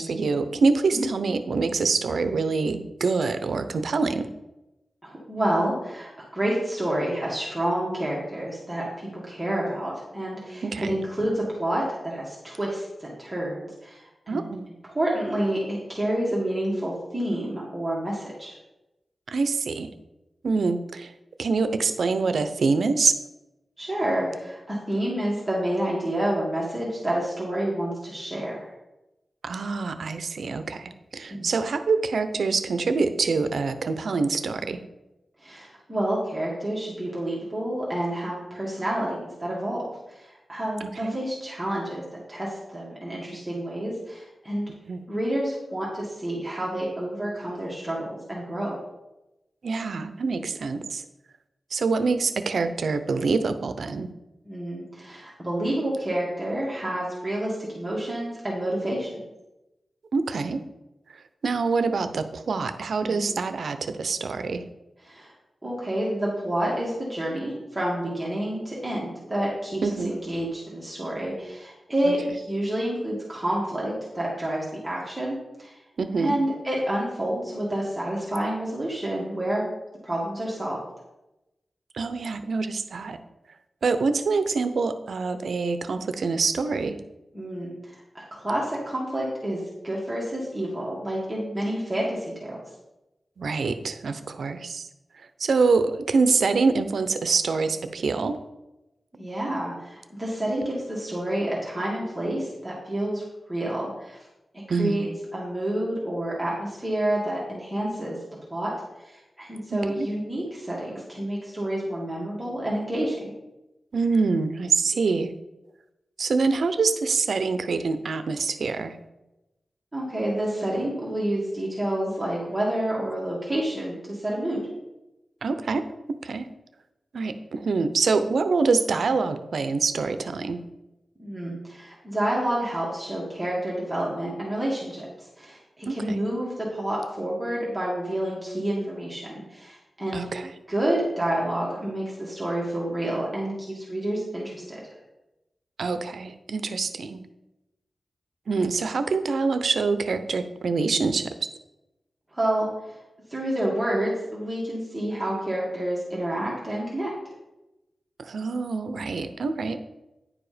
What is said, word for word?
For you, can you please tell me what makes a story really good or compelling? Well, a great story has strong characters that people care about, and it Okay. includes a plot that has twists and turns. And Oh, importantly, it carries a meaningful theme or message. I see. Hmm. Can you explain what a theme is? Sure, a theme is the main idea or message that a story wants to share. Ah, I see. Okay. Mm. So, how do characters contribute to a compelling story? Well, characters should be believable and have personalities that evolve. Um, they'll Okay. face challenges that test them in interesting ways, and Mhm. readers want to see how they overcome their struggles and grow. Yeah, that makes sense. So, what makes a character believable then? Mm. A believable character has realistic emotions and motivations. Okay. Now, what about the plot? How does that add to the story? Okay, the plot is the journey from beginning to end that keeps us Hmm. engaged in the story. It Okay. usually includes conflict that drives the action, Hmm. and it unfolds with a satisfying resolution where the problems are solved. Oh, yeah, I noticed that. But what's an example of a conflict in a story? Mm. A classic conflict is good versus evil, like in many fantasy tales. Right, of course. So, can setting influence a story's appeal? Yeah, the setting gives the story a time and place that feels real. It Mm, creates a mood or atmosphere that enhances the plot. And so, okay. unique settings can make stories more memorable and engaging. Mm, I see. So, then how does the setting create an atmosphere? Okay, this setting will use details like weather or location to set a mood. Okay, okay. All right. Hmm. So, what role does dialogue play in storytelling? Mhm. Dialogue helps show character development and relationships. It can Okay. move the plot forward by revealing key information. And Okay. good dialogue makes the story feel real and keeps readers interested. Okay. Interesting. Hmm. So, how can dialogue show character relationships? Well, through their words, we can see how characters interact and connect. Oh, right. All right.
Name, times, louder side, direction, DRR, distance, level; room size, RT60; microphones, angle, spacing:
voice 1, 0.0-4.3 10.6-10.9 14.3-14.6 19.3-19.9 20.4-21.1 21.4-23.1 29.4-34.8 40.8-41.2 44.9-45.0 49.6-51.0 51.7-54.1 60.1-60.6 61.4-64.6 69.8-70.1 72.1-72.2 76.0-76.4 81.9-83.2 83.8-87.0 93.4-94.9 95.4-98.4 104.7-105.0 109.7-110.1 113.9-115.3 116.2-118.9 125.4-125.9 126.2-126.5 127.1-130.6 135.9-136.2 140.1-140.5 145.8-147.2 148.5-151.5 158.2-159.8, right 4 dB, 80° right, 10 dB, 0.7 m, -25 dB
voice 2, 5.0-14.5 14.9-18.6 23.8-28.7 31.3-31.5 35.4-39.8 40.1-44.7 45.1-48.8 54.5-59.2 63.0-63.3 65.0-65.3 65.6-75.8 76.2-79.6 80.0-80.8 87.3-88.0 88.3-92.6 99.2-103.2 103.5-104.2 104.5-105.1 105.3-108.2 108.5-108.7 109.0-113.2 119.9-124.6 131.2-140.2 140.7-144.8 152.3-152.7 153.3-157.1, right 1 dB, 15° right, -6 dB, 2.0 m, -29 dB
9.9 x 5.0 x 5.0 m, 0.96 s
wide cardioid pair, 120°, 0 cm